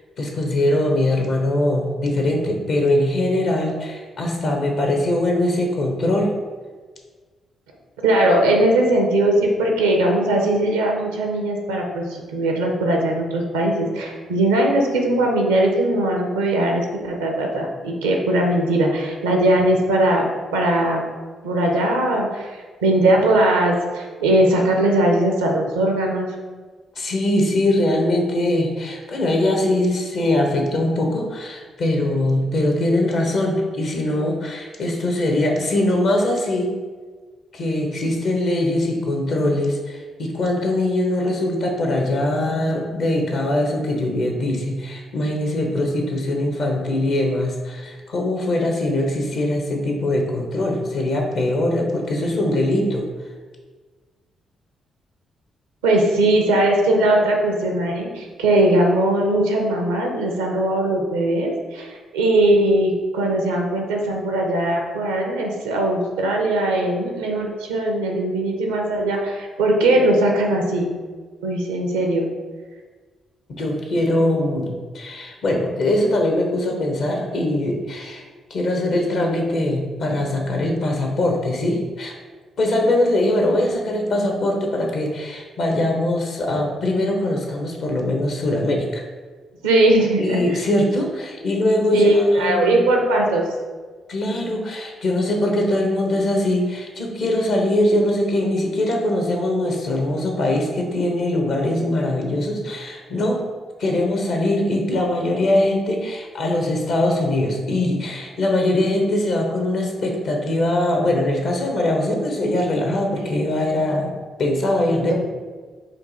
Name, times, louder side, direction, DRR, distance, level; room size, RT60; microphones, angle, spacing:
voice 1, 0.2-6.3 27.0-36.7 37.5-53.1 73.6-78.2 78.5-82.1 82.6-89.0 90.2-92.8 94.1-103.5 103.8-114.1 114.4-115.1, left 1 dB, 60° left, 1 dB, 0.9 m, -22 dB
voice 2, 8.0-20.2 20.5-21.0 21.4-26.3 55.8-70.9 71.4-72.3 89.6-90.6 91.9-93.4 113.1-113.4 115.1-115.2, right 1 dB, 85° right, 1 dB, 0.6 m, -19 dB
4.5 x 2.7 x 4.0 m, 1.4 s
hypercardioid pair, 45°, 0 cm